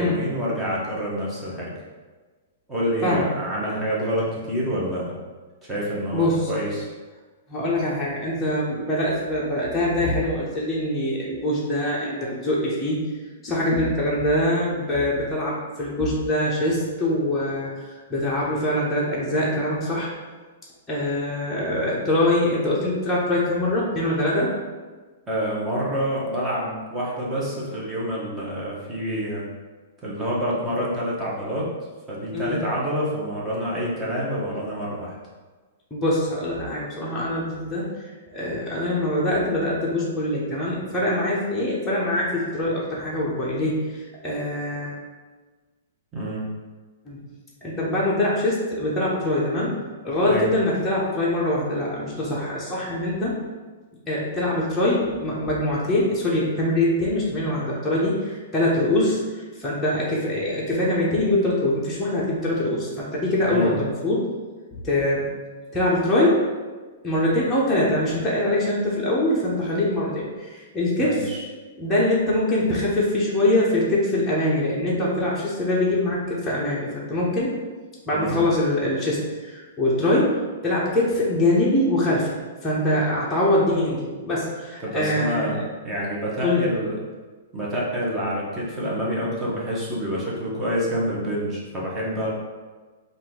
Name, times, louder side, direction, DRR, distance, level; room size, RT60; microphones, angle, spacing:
voice 1, 0.0-1.7 2.7-5.1 5.7-6.9 25.3-29.5 30.0-31.7 32.1-35.2 46.1-46.4 50.2-50.5 63.5-63.7 71.0-71.4 78.1-78.4 84.8-85.6 85.8-87.0 87.5-92.3, equal, 15° right, -6 dB, 1.1 m, -27 dB
voice 2, 6.1-6.5 7.5-13.0 13.4-20.1 20.9-24.5 32.3-32.6 35.9-37.9 38.3-43.7 44.2-45.0 47.1-47.2 47.6-49.8 50.0-53.4 54.1-59.2 59.6-64.2 64.7-65.3 65.7-66.4 67.0-71.3 71.8-77.5 78.1-80.3 80.6-82.3 82.6-85.5 86.4-86.7, left 1 dB, 10° left, -8 dB, 0.9 m, -23 dB
4.2 x 2.6 x 3.8 m, 1.3 s
hypercardioid pair, 145°, 0 cm